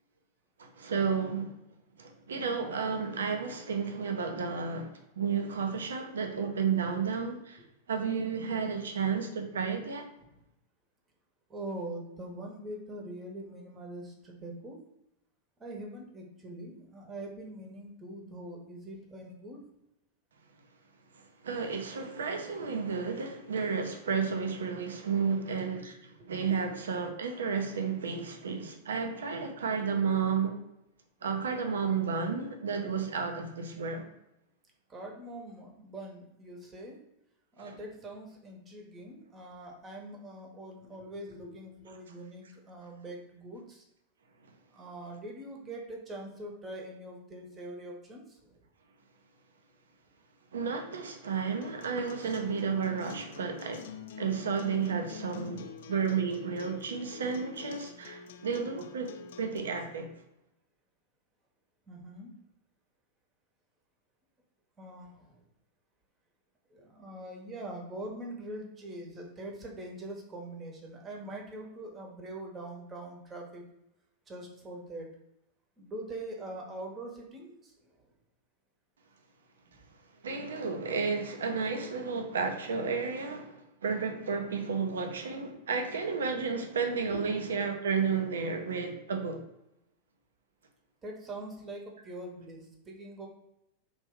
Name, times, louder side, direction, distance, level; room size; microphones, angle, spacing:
voice 1, 0.6-1.5 2.0-7.6 7.9-10.1 21.4-30.6 31.2-34.1 37.6-37.7 50.5-60.1 80.2-89.4, right 5 dB, 65° right, 0.6 m, -32 dB
voice 2, 11.5-14.8 15.6-19.6 26.4-26.8 34.9-37.0 37.6-43.8 44.7-48.6 61.9-62.3 64.8-65.4 66.7-73.6 74.3-75.1 75.8-77.7 87.1-87.3 91.0-93.3, right 1 dB, 20° right, 1.0 m, -43 dB
Acoustic guitar, 51.6-59.6, left 7 dB, 55° left, 0.4 m, -46 dB
3.1 x 2.5 x 3.7 m
figure-of-eight pair, 90°, 0 cm